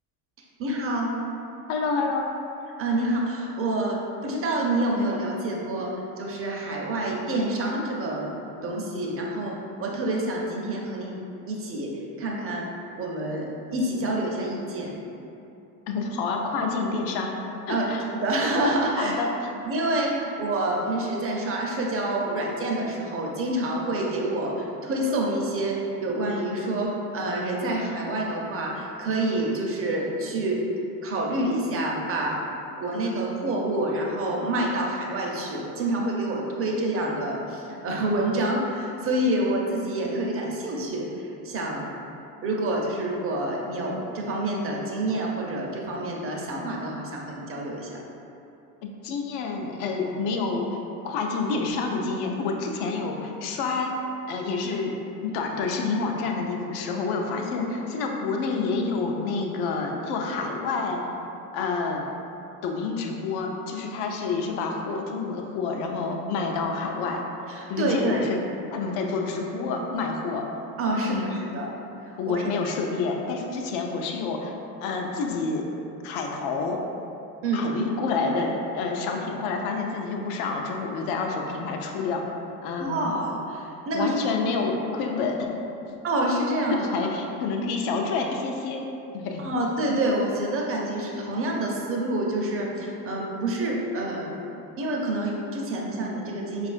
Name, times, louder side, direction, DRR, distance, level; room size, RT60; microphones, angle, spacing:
voice 1, 0.6-1.1 2.8-8.3 8.6-9.5 9.8-11.1 11.5-11.9 12.2-12.6 13.0-13.5 13.7-14.9 17.7-17.8 18.1-19.1 19.6-30.6 31.0-32.3 32.8-41.9 42.4-48.0 67.5-68.2 70.8-71.7 72.0-72.4 77.4-77.7 82.8-84.1 86.0-86.8 89.4-94.3 94.8-96.7, right 1 dB, 30° right, -2 dB, 0.6 m, -27 dB
voice 2, 1.7-2.3 15.9-17.3 17.7-18.0 19.0-19.5 48.8-50.8 51.0-53.9 54.3-61.0 61.5-62.0 62.6-67.2 67.7-68.4 68.7-70.5 71.0-71.3 72.2-74.6 74.8-75.7 76.0-76.8 77.5-82.2 82.6-83.1 83.9-85.4 86.7-88.8 89.1-89.4, left 4 dB, 55° left, 2 dB, 0.6 m, -28 dB
4.8 x 2.5 x 2.4 m, 2.8 s
hypercardioid pair, 65°, 48 cm